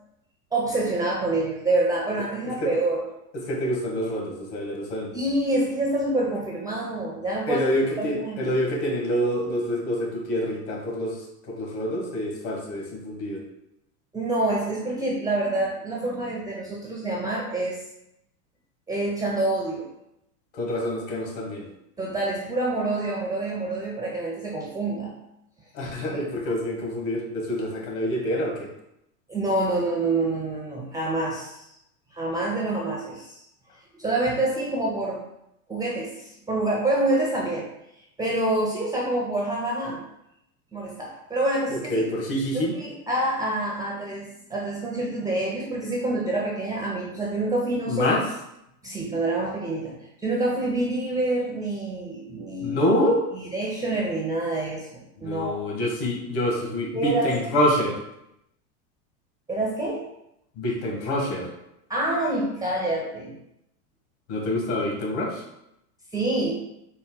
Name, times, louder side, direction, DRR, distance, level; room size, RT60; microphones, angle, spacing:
voice 1, 0.5-3.0 5.1-7.6 8.0-8.5 14.1-17.8 18.9-19.9 22.0-25.1 26.1-26.2 29.3-31.6 32.1-33.4 33.9-35.2 35.7-37.7 38.2-40.0 40.7-42.0 42.5-48.1 48.8-52.9 53.3-55.6 56.9-57.4 59.5-60.1 61.9-63.4 66.1-66.5, right 2 dB, 10° right, -3 dB, 0.4 m, -27 dB
voice 2, 3.3-5.2 7.5-13.4 20.5-21.7 25.7-28.7 41.7-42.7 47.9-48.2 52.6-53.2 55.2-58.0 60.5-61.5 64.3-65.4, left 1 dB, 55° left, 0 dB, 1.4 m, -26 dB
4.3 x 2.2 x 3.6 m, 0.82 s
hypercardioid pair, 105°, 47 cm